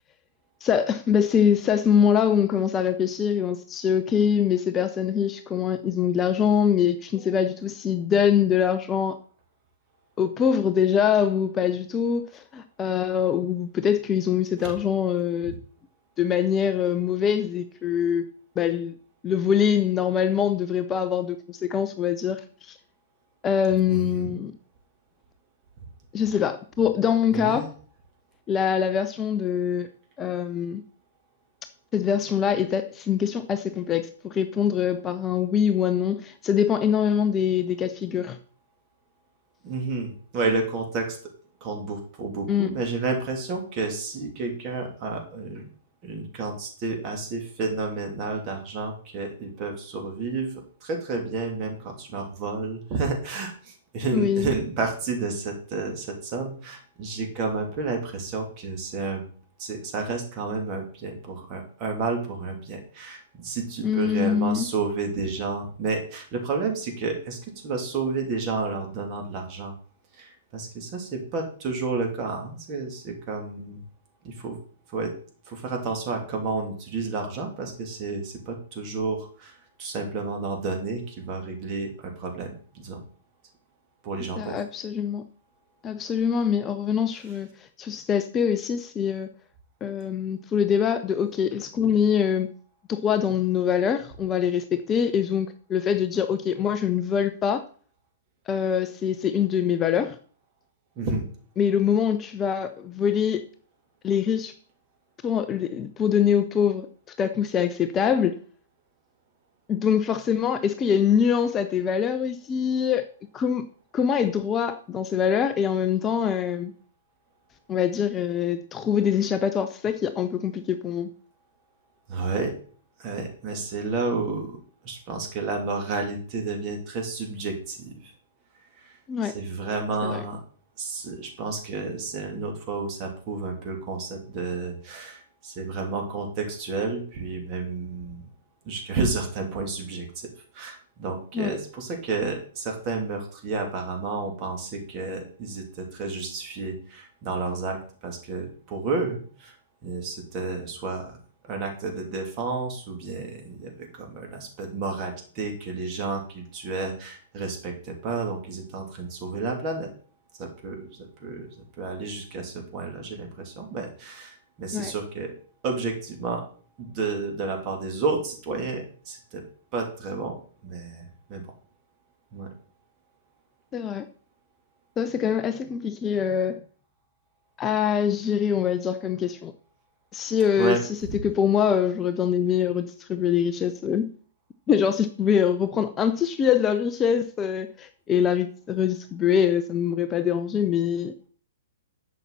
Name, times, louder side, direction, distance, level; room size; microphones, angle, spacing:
voice 1, 0.6-9.2 10.2-15.6 16.2-18.3 18.6-19.0 19.2-22.8 23.4-24.5 26.1-27.7 28.5-29.9 30.2-30.8 31.9-38.4 42.5-42.7 54.1-54.5 63.8-64.7 84.4-85.2 85.8-89.3 89.8-92.5 92.9-97.6 98.5-100.2 101.6-103.4 104.0-104.6 105.2-108.4 109.7-113.1 113.3-113.6 113.9-116.7 117.7-121.1 129.1-129.3 130.0-130.2 141.3-141.6 164.7-164.9 173.7-174.1 175.0-176.6 177.6-179.5 180.1-180.8 181.1-184.1 184.7-191.3, left 8 dB, 20° left, 0.6 m, -24 dB
voice 2, 23.9-24.4 27.3-27.7 39.6-41.2 41.6-45.6 46.0-59.3 59.6-67.4 67.6-69.7 70.2-73.8 74.2-74.6 74.9-75.1 75.5-79.5 79.8-83.0 84.0-84.6 101.0-101.2 122.1-122.5 123.0-124.6 124.8-128.1 128.8-128.9 129.2-130.4 130.8-138.3 138.6-140.3 140.5-149.5 149.8-151.2 151.5-159.9 160.4-161.5 161.8-165.3 165.6-166.4 166.8-169.4 169.7-170.4 170.6-171.5 172.3-172.5 180.6-180.8, right 3 dB, 30° right, 3.0 m, -31 dB
10.5 x 7.4 x 4.2 m
figure-of-eight pair, 115°, 0 cm